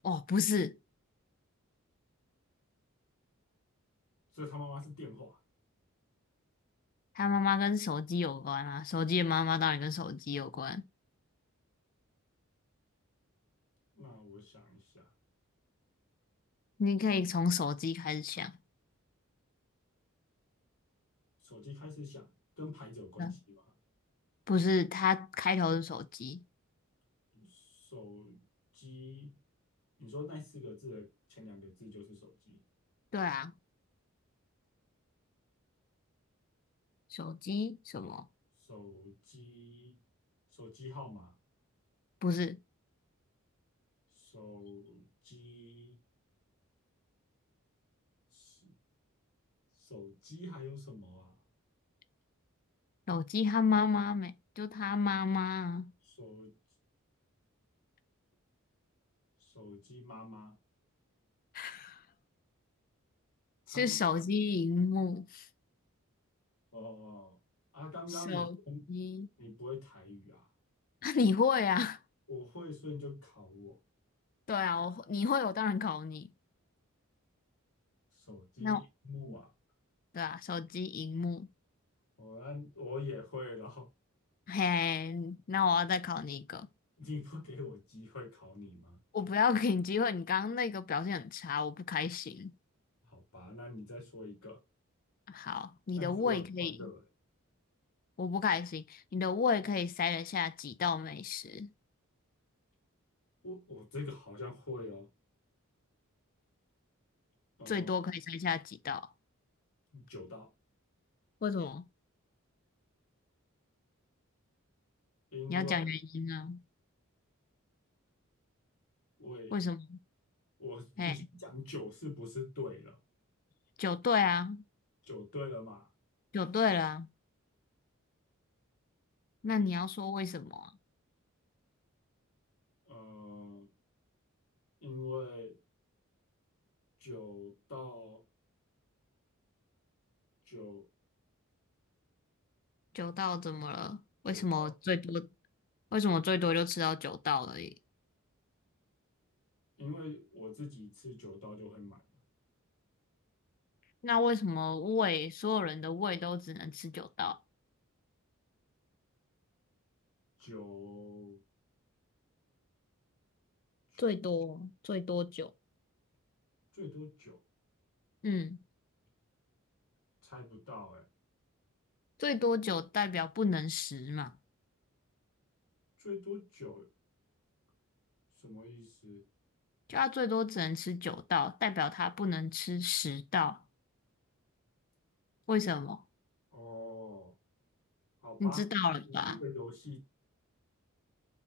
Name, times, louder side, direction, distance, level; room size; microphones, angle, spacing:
voice 1, 0.0-0.8 7.2-10.8 16.8-18.6 23.2-23.4 24.5-26.4 33.1-33.5 37.1-38.2 42.2-42.6 53.1-55.9 61.5-62.0 63.7-65.5 68.1-68.6 68.9-69.3 71.0-72.0 74.5-76.3 78.6-78.8 80.1-81.5 84.5-86.7 89.1-92.5 95.3-96.9 98.2-101.7 107.7-109.1 111.4-111.8 115.5-116.6 119.5-120.0 121.0-121.2 123.8-124.6 126.3-127.1 129.4-130.7 142.9-145.3 145.9-147.7 154.0-157.4 164.0-165.5 168.2-168.6 172.2-174.3 179.9-183.6 185.5-186.0 188.4-189.4, left 5 dB, 40° left, 0.3 m, -32 dB
voice 2, 4.3-5.4 14.0-15.1 21.4-22.3 22.6-23.4 27.3-28.4 28.7-29.3 30.0-32.6 38.6-40.0 40.5-41.3 44.2-46.0 48.3-48.7 49.8-51.4 56.1-56.5 59.4-60.6 63.7-64.0 66.7-67.4 67.7-68.8 69.4-70.4 72.3-73.8 78.2-79.5 82.2-83.9 87.0-89.0 93.1-94.6 96.0-97.0 103.4-105.1 107.6-107.9 109.9-110.5 115.3-115.9 119.2-119.6 120.6-123.0 125.0-125.9 129.6-129.7 132.9-133.7 134.8-135.6 137.0-138.2 140.5-140.9 144.3-144.7 149.8-152.0 160.4-161.4 166.7-167.4 170.2-171.1 176.0-176.9 178.4-179.2 186.5-187.3 188.2-188.7 189.0-190.0, left 3 dB, 85° left, 1.9 m, -45 dB
4.2 x 3.7 x 2.9 m
head